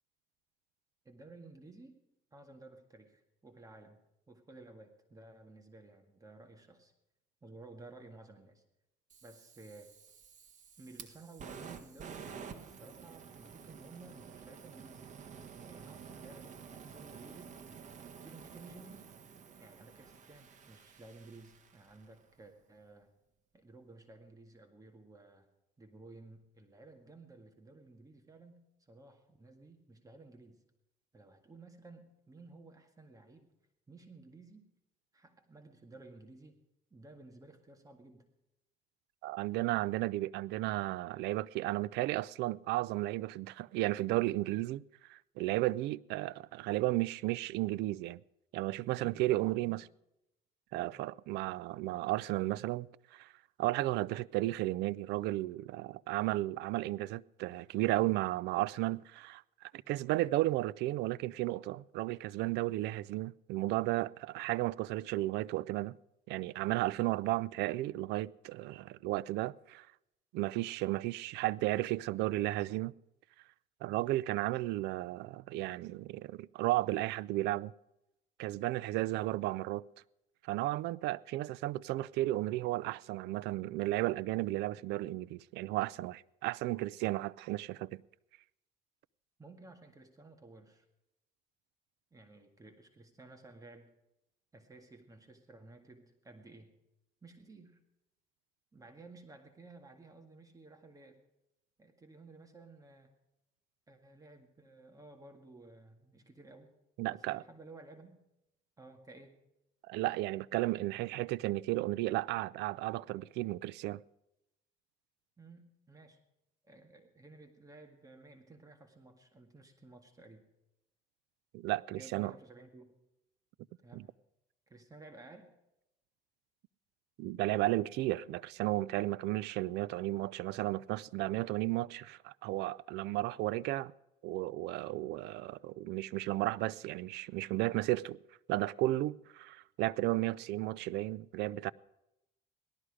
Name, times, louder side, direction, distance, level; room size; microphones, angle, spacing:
voice 1, 1.1-2.0 2.3-4.0 4.3-6.9 7.4-8.6 9.2-9.9 10.8-15.1 15.6-17.6 18.2-19.1 19.6-23.1 23.5-25.5 25.8-30.6 31.1-33.5 33.9-34.7 35.1-36.6 36.9-38.3 48.9-49.8 50.7-51.0 89.4-90.9 92.1-93.9 94.5-96.7 97.2-97.8 98.7-101.2 101.8-103.1 103.9-106.7 107.1-108.2 108.8-109.4 115.4-116.2 116.6-120.5 121.9-123.0 123.8-124.1 124.7-125.5, right 3 dB, 20° right, 1.9 m, -55 dB
Fire, 9.1-22.2, right 6 dB, 45° right, 1.5 m, -51 dB
voice 2, 39.2-44.8 45.1-48.2 48.5-49.8 50.7-53.3 53.6-66.0 66.3-69.9 70.3-72.9 73.8-77.7 78.4-79.8 80.4-88.0 107.0-107.4 109.9-114.0 121.5-122.3 123.9-124.1 127.2-133.9 134.2-138.2 138.5-141.7, right 17 dB, 85° right, 0.4 m, -34 dB
17.5 x 13.0 x 5.0 m
cardioid pair, 110°, 17 cm